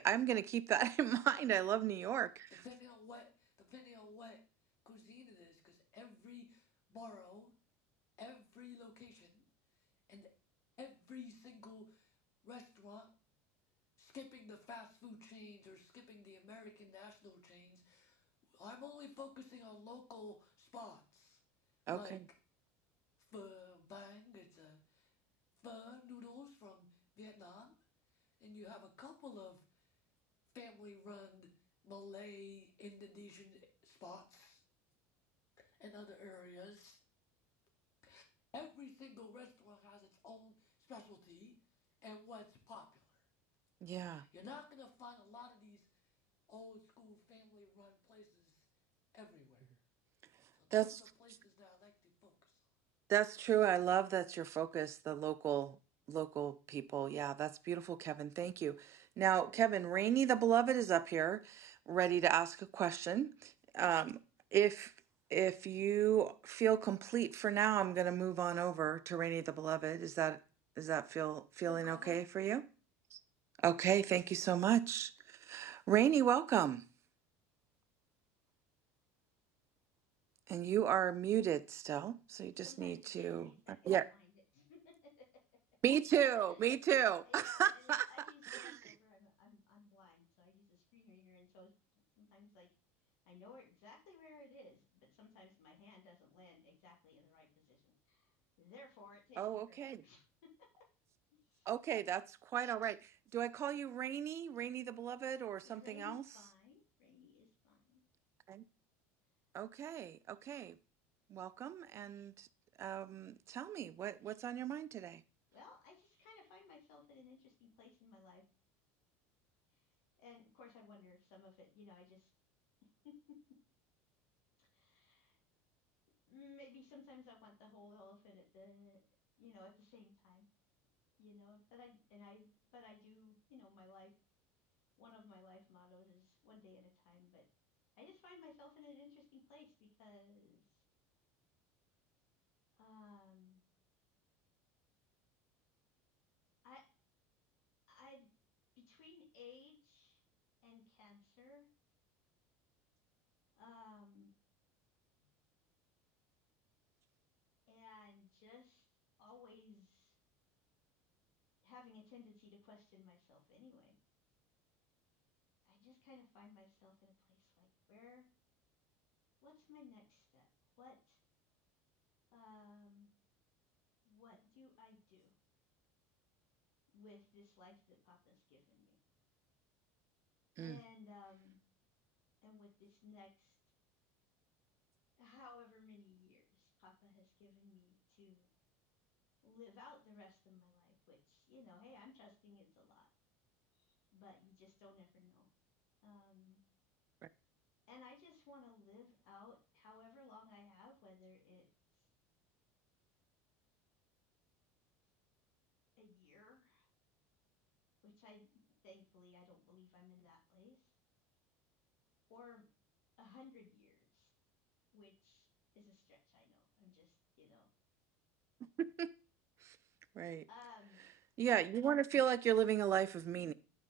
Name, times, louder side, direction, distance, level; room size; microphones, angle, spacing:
voice 1, 0.0-2.5 21.9-22.2 43.8-44.2 50.7-51.0 53.1-55.8 56.1-64.2 64.5-64.9 65.3-70.4 70.8-72.7 73.1-73.2 73.6-76.8 80.5-83.5 83.9-84.0 85.8-88.1 88.5-88.8 99.4-100.0 101.7-103.0 103.3-106.2 108.5-108.6 109.5-110.7 111.3-112.5 112.8-115.2 180.6-180.8 218.8-219.1 220.2-220.4 221.4-223.5, right 10 dB, 40° right, 0.5 m, -34 dB
voice 2, 2.5-4.4 4.9-7.5 8.2-9.4 10.1-10.3 10.8-12.1 12.4-13.1 14.0-18.2 18.5-21.4 21.9-22.2 23.3-25.1 25.6-27.8 28.4-29.6 30.5-31.5 31.8-34.6 35.6-37.0 38.0-38.2 38.5-41.5 42.0-43.2 44.0-45.9 46.5-48.6 49.1-49.6 50.5-52.6 63.8-64.0 71.6-72.2, left 4 dB, 45° left, 2.6 m, -54 dB
voice 3, 82.5-85.3 86.5-86.7 87.2-92.7 93.3-100.9 101.3-101.7 105.6-108.0 115.5-118.4 119.7-119.9 120.2-122.3 123.0-123.6 124.6-125.4 126.3-129.0 129.4-130.4 131.2-134.1 135.0-137.4 138.0-140.6 142.8-143.6 146.6-146.9 147.9-148.3 148.8-150.2 150.6-151.7 153.6-154.3 155.2-155.3 157.7-158.9 159.2-160.2 161.6-163.9 165.6-168.3 169.4-170.5 170.8-171.2 172.3-173.1 174.0-175.3 176.9-178.9 180.6-181.6 182.4-183.6 185.2-188.5 189.4-193.1 193.8-195.5 196.0-196.6 197.9-201.7 202.0-202.1 206.0-206.9 208.0-208.5 208.8-210.9 212.3-212.7 213.2-214.3 214.9-215.5 215.7-217.7 220.5-221.1 223.3-223.5, left 4 dB, 75° left, 2.4 m, -60 dB
11.0 x 4.8 x 3.7 m
supercardioid pair, 115°, 7 cm